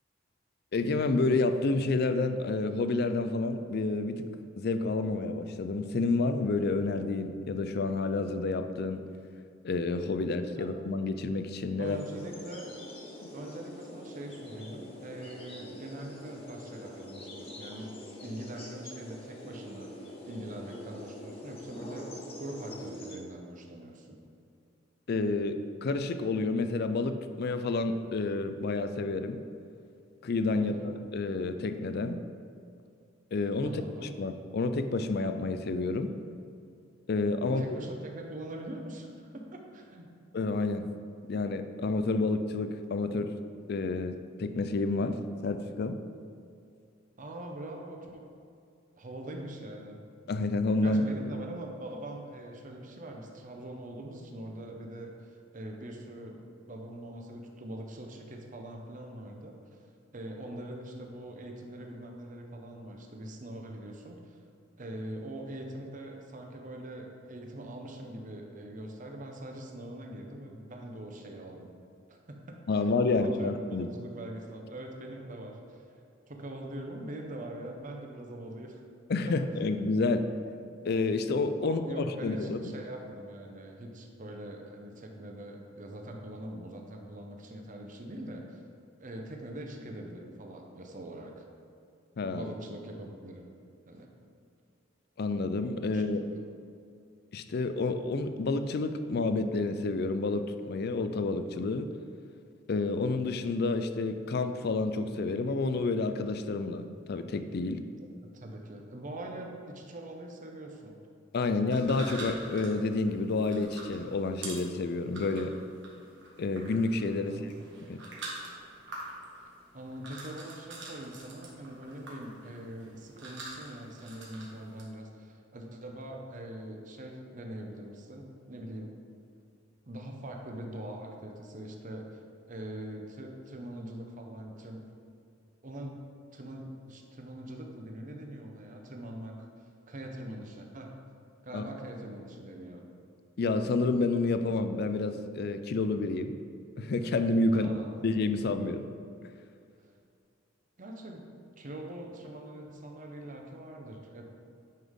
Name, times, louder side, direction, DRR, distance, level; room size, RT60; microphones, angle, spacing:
voice 1, 0.7-4.3 4.5-9.0 9.6-12.0 13.2-13.3 25.1-29.4 30.2-30.7 31.1-32.2 33.3-36.2 37.1-37.6 40.3-40.9 41.3-43.3 43.7-45.1 45.4-46.0 50.3-51.0 72.7-73.9 79.1-80.2 80.8-82.7 92.2-92.5 95.2-96.2 97.3-101.9 102.7-107.8 111.3-115.5 116.4-117.5 117.9-118.0 141.5-141.6 143.4-146.3 146.8-147.7 148.0-148.8, left 3 dB, 55° left, 9 dB, 0.4 m, -29 dB
sound 1, 11.8-23.2, left 1 dB, 30° left, 1.3 m, -45 dB
voice 2, 11.8-12.7 13.3-17.9 18.2-22.1 22.4-24.2 30.5-30.9 33.6-34.2 37.4-40.1 47.2-48.2 49.0-50.0 50.8-59.6 60.1-64.4 64.8-71.7 72.1-76.0 76.3-78.8 79.3-79.4 81.6-88.6 89.0-91.4 92.3-93.5 93.9-94.1 95.9-96.4 108.3-111.0 117.2-117.5 119.7-128.9 129.9-132.2 132.5-134.8 135.6-136.0 136.3-141.0 141.4-142.9 147.5-148.1 149.8-149.9 150.8-151.2 151.6-154.2, right 1 dB, 40° right, 2 dB, 0.8 m, -43 dB
sound 2, 111.7-124.8, right 2 dB, 70° right, 1.6 m, -46 dB
9.3 x 5.6 x 3.6 m, 2.4 s
head